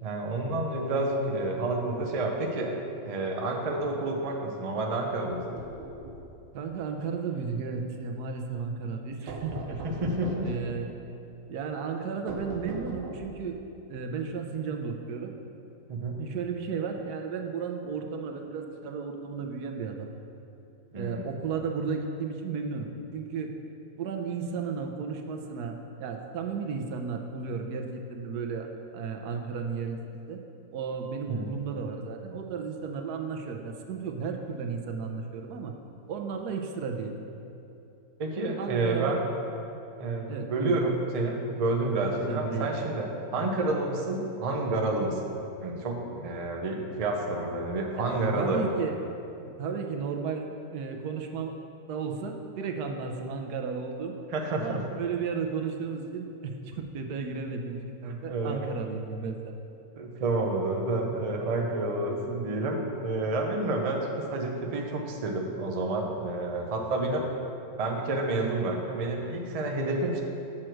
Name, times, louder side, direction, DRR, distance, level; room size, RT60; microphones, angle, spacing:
voice 1, 0.0-2.7 3.0-5.6 9.5-10.5 15.9-16.2 20.9-21.3 31.3-31.6 38.2-39.2 40.0-45.2 45.6-48.6 54.3-54.8 58.0-58.7 60.0-67.2 67.8-70.2, right 2 dB, 40° right, 1 dB, 0.5 m, -29 dB
sound 1, 5.3-6.3 9.3-10.6 12.3-13.4, right 2 dB, 60° right, 1.1 m, -39 dB
voice 2, 6.5-9.6 10.4-10.9 11.5-13.6 13.9-15.3 16.2-20.1 21.0-23.5 24.0-28.7 28.9-30.0 30.3-30.4 30.7-35.7 36.1-37.2 38.6-39.2 40.3-40.7 42.2-42.7 43.3-43.5 48.0-48.9 49.6-51.5 51.9-59.5, right 5 dB, 85° right, 3 dB, 1.2 m, -34 dB
7.5 x 6.3 x 4.5 m, 2.8 s
omnidirectional pair, 1.6 m